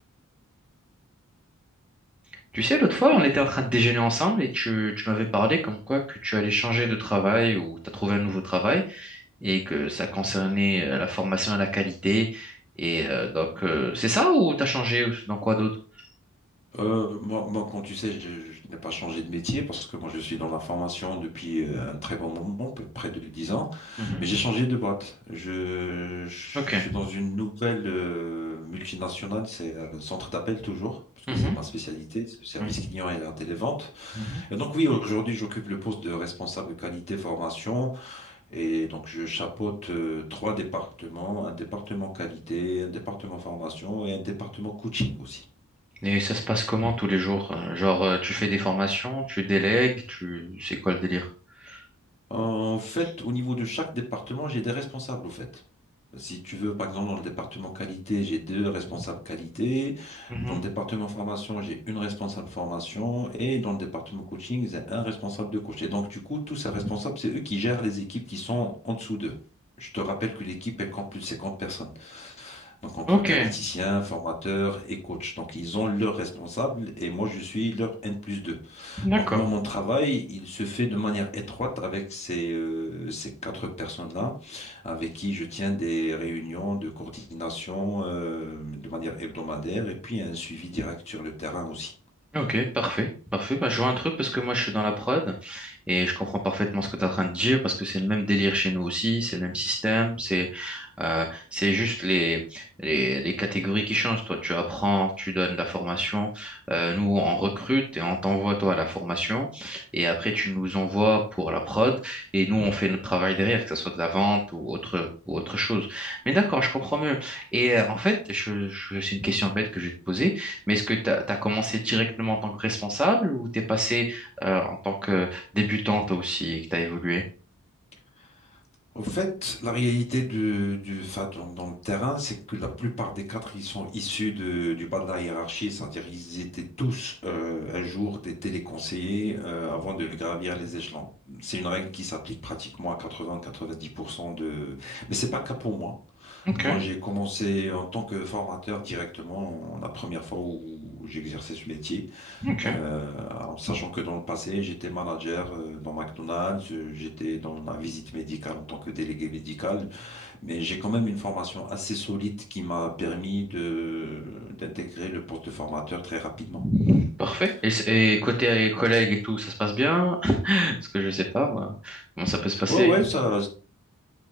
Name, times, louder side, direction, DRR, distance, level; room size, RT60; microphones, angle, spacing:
voice 1, 2.5-15.7 24.0-24.2 26.5-26.8 31.3-31.6 32.6-32.7 34.2-34.4 46.0-51.3 51.6-51.8 60.3-60.6 73.1-73.5 79.0-79.4 92.3-127.2 146.4-146.8 152.4-152.8 166.6-172.9, equal, 5° right, 0 dB, 0.9 m, -25 dB
voice 2, 16.7-45.4 52.3-55.6 56.1-69.3 69.8-91.9 128.2-128.6 128.9-145.9 146.2-166.6 172.5-173.5, left 1 dB, 30° left, 2 dB, 1.5 m, -31 dB
9.5 x 6.9 x 2.2 m, 0.37 s
head